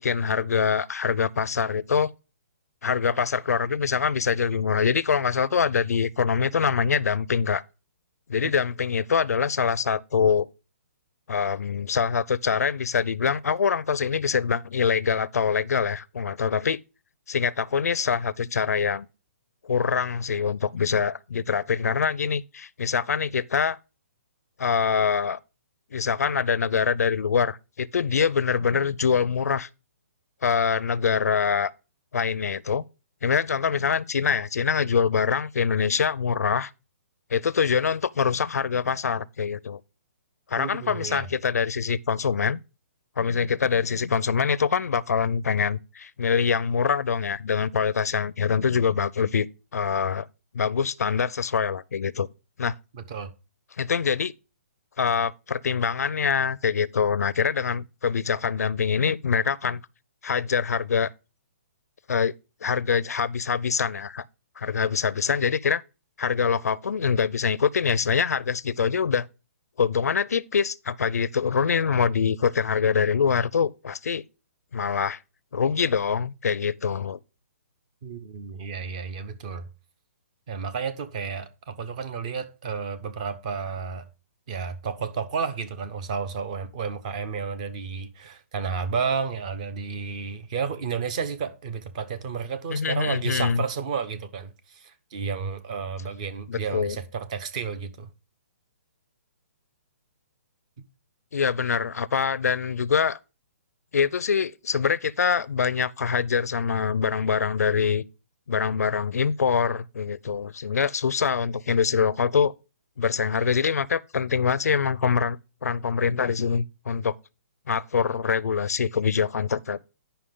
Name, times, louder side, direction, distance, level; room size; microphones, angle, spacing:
voice 1, 0.0-2.1 2.8-7.6 8.3-10.5 11.3-16.8 17.3-19.1 19.6-23.8 24.6-25.4 25.9-29.7 30.4-31.7 32.1-32.8 33.2-36.7 37.3-39.8 40.5-42.6 43.2-49.5 49.7-50.3 50.5-52.3 52.6-52.7 53.8-54.3 55.0-59.8 60.2-61.1 62.1-62.3 62.6-64.2 64.6-65.8 66.2-69.3 69.8-74.2 74.7-75.2 75.5-77.2 92.7-93.6 96.5-97.0 101.3-103.2 103.9-108.0 108.5-112.5 113.0-117.1 117.7-119.8, left 6 dB, 90° left, 0.6 m, -24 dB
voice 2, 40.6-41.3 52.9-53.3 78.0-79.7 80.5-84.0 84.5-98.1, right 6 dB, 30° right, 0.9 m, -32 dB
9.9 x 5.8 x 3.7 m
hypercardioid pair, 175°, 8 cm